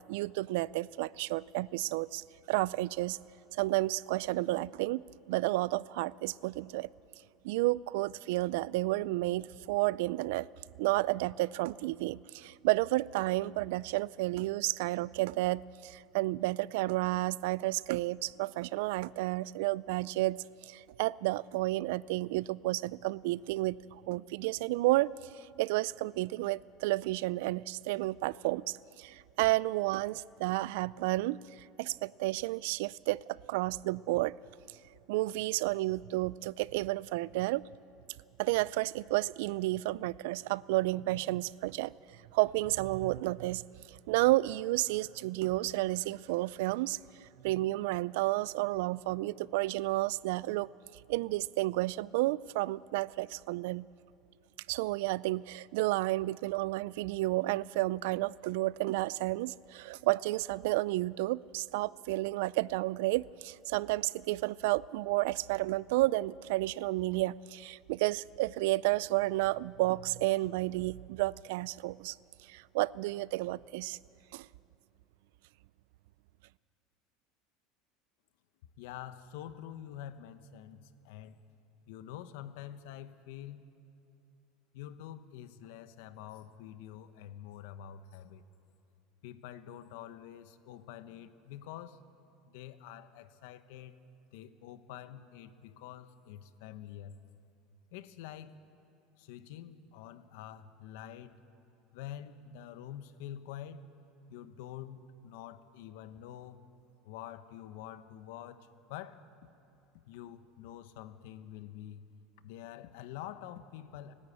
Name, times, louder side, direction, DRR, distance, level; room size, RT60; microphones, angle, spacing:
voice 1, 0.1-3.2 3.5-5.0 5.3-6.9 7.4-10.5 10.8-25.1 25.3-34.3 35.1-37.6 38.4-41.9 42.3-50.7 51.1-53.9 54.7-72.2 72.5-74.0 74.3-74.5, right 19 dB, 80° right, 22 dB, 0.4 m, -31 dB
voice 2, 78.8-81.4 81.9-83.6 84.7-88.4 89.2-92.0 92.5-93.9 94.3-97.2 97.9-98.6 99.2-101.4 101.9-103.9 104.3-106.6 107.0-109.2 110.1-112.1 112.4-114.1, left 11 dB, 75° left, 11 dB, 1.1 m, -47 dB
29.5 x 11.0 x 8.3 m, 2.9 s
supercardioid pair, 145°, 0 cm